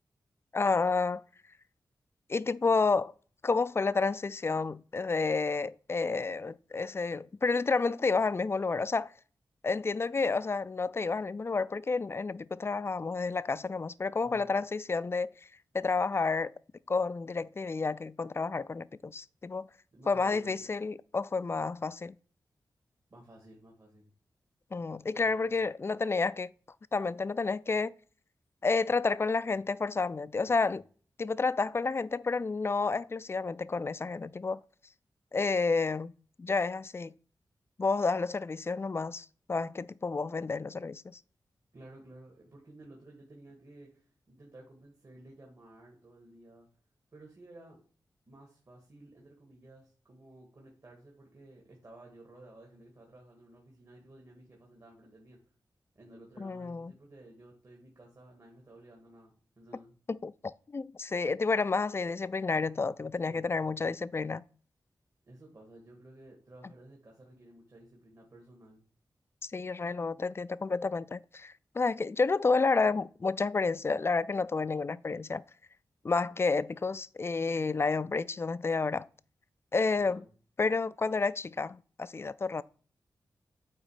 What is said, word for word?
Ah, y tipo, ¿cómo fue la transición de eh, ese? Pero literalmente te ibas al mismo lugar. O sea, entiendo que, o sea, no te ibas al mismo lugar porque en, en el Pico trabajábamos desde la casa nomás. Pero ¿cómo fue la transición de, de trabajar con DirecTV a que con trabajar con Epicus? Tipo, ¿fue más Más, difícil o fue más fácil? más fácil, más fácil. Mm, y claro, porque no tenías que, justamente no tenías que eh, tratar con la gente forzadamente. O sea, tipo, tratas con la gente, pero no exclusivamente con esa gente. Tipo, eh, ya es así. Vos das los servicios nomás. Sabes qué tipo vos vendés los servicios. Claro, claro, eh, porque en el otro yo tenía que intentar convencerle, llamar todo el día, pero sí era más fácil, entre comillas, como conectarse porque estaba yo rodeado de gente que estaba trabajando en una oficina y tipo tenía a mi jefa sentada enfrente mío. En el otro era más Mm. difícil porque yo estoy en mi casa, nadie me está obligando a nada, ¿entendés? Sí, tipo, era más así disciplinario todo. Tipo, tenías que tener mucha disciplina. Eso pasa, yo creo que trabajar desde casa requiere mucha disciplina personal. Sí, re, lo te entiendo completamente. O sea, es que yo no tuve, la verdad, mucha experiencia. La verdad que no tuve ninguna experiencia más que Epicus y Lion Bridge, donde estoy ahora. Eh, Ujú. pero cuando era chica, así, dato rato.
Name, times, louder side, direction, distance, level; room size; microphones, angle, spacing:
voice 1, 0.5-1.2 2.3-3.1 3.4-9.1 9.6-15.3 15.7-16.5 16.9-19.7 20.1-22.1 24.7-26.5 26.9-27.9 28.6-30.8 31.2-34.6 35.3-36.1 36.4-37.1 37.8-41.2 56.4-56.9 60.1-64.4 69.4-75.4 76.0-79.1 79.7-80.2 80.6-82.6, left 4 dB, 35° left, 0.3 m, -30 dB
voice 2, 14.2-14.5 19.9-20.7 23.1-24.1 25.3-25.6 30.4-30.8 41.7-46.7 47.1-47.8 48.3-55.4 56.0-59.9 63.2-63.5 65.2-68.8 79.9-80.3, right 1 dB, 45° right, 1.9 m, -54 dB
8.8 x 3.1 x 4.9 m
cardioid pair, 70°, 8 cm